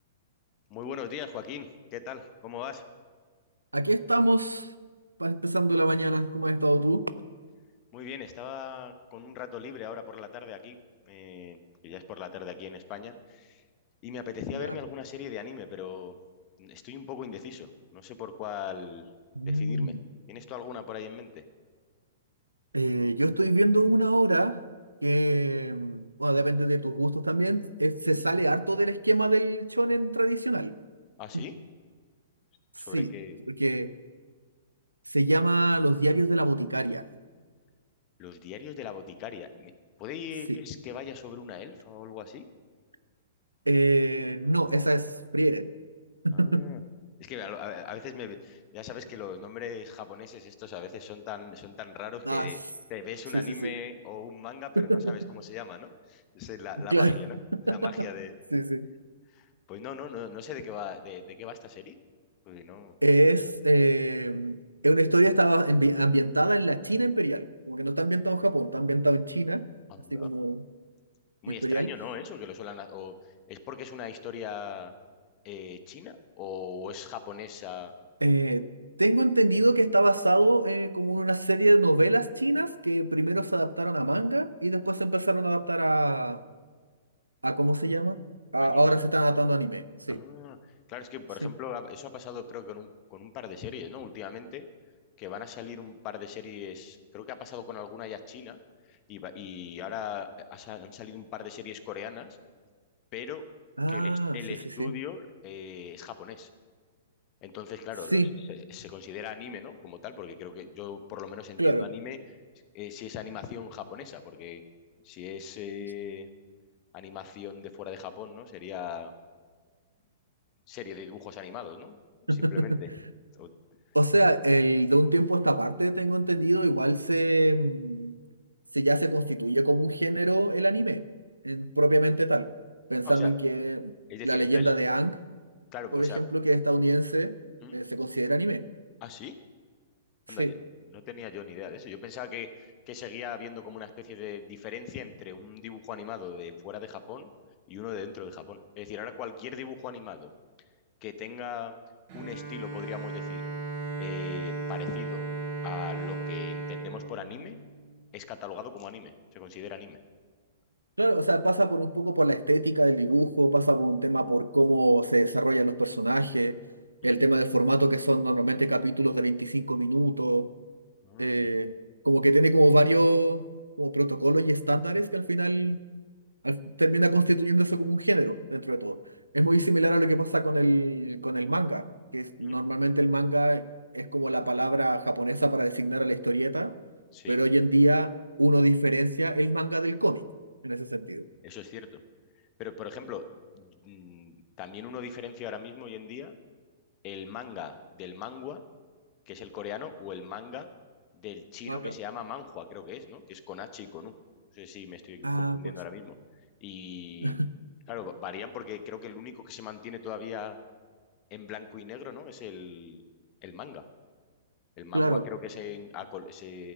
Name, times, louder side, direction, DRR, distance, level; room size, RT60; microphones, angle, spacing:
voice 1, 0.7-2.8 7.9-10.8 11.0-11.6 11.8-13.6 14.0-16.2 16.6-19.0 19.4-19.9 20.3-21.4 28.1-28.2 31.2-31.6 32.8-33.4 38.2-39.7 40.0-42.5 44.5-44.8 46.3-46.8 47.2-52.6 52.9-57.4 57.7-58.4 59.3-62.0 62.5-63.0 63.2-63.4 69.9-70.3 71.4-74.9 75.4-77.9 88.6-89.0 90.1-90.6 90.9-94.6 95.2-98.6 98.9-102.4 103.1-103.4 103.9-106.5 107.4-112.4 112.7-114.6 115.0-116.3 116.9-119.1 120.7-122.0 122.3-122.9 123.3-123.5 133.0-133.3 134.1-134.7 135.7-136.2 137.6-137.8 139.0-139.3 140.3-147.3 147.7-150.3 151.0-151.7 152.1-153.5 154.0-155.2 155.6-157.6 158.1-160.0 167.0-167.2 171.0-171.7 182.4-182.6 187.1-187.4 191.4-192.0 192.6-193.2 193.5-196.4 197.0-198.6 199.3-200.7 201.1-204.1 204.5-206.1 206.6-207.4 207.9-210.6 211.3-213.0 213.4-213.8 214.8-216.7, left 8 dB, 35° left, 11 dB, 1.0 m, -40 dB
voice 2, 3.7-4.7 5.2-7.1 19.4-20.0 22.7-24.6 25.0-30.8 31.3-31.4 32.9-33.1 33.5-33.9 35.1-37.0 40.5-40.6 43.7-45.0 45.3-45.7 46.2-46.7 52.3-52.5 53.3-53.7 54.8-55.2 56.9-57.2 57.7-58.1 58.5-58.9 63.0-64.6 64.8-69.7 70.1-70.6 71.5-71.9 78.2-78.6 79.0-86.4 87.4-88.2 88.5-90.2 91.4-91.5 103.8-104.4 104.8-104.9 108.1-108.3 111.6-111.9 122.3-122.8 123.9-128.1 128.7-131.1 131.4-132.5 132.9-133.9 134.2-135.2 135.9-137.3 137.7-138.6 140.3-140.5 161.0-166.6 167.0-170.5 171.2-171.7 172.0-173.4 173.8-175.8 176.4-179.0 179.3-181.9 182.1-183.7 183.9-186.7 187.3-188.1 188.4-190.2 190.6-191.2 201.7-201.9 205.2-205.7 207.2-207.5 214.9-215.2, right 1 dB, 85° right, 16 dB, 0.5 m, -24 dB
Bowed string instrument, 152.1-158.1, right 3 dB, 45° right, 4.4 m, -36 dB
14.0 x 8.6 x 6.4 m, 1.5 s
figure-of-eight pair, 110°, 0 cm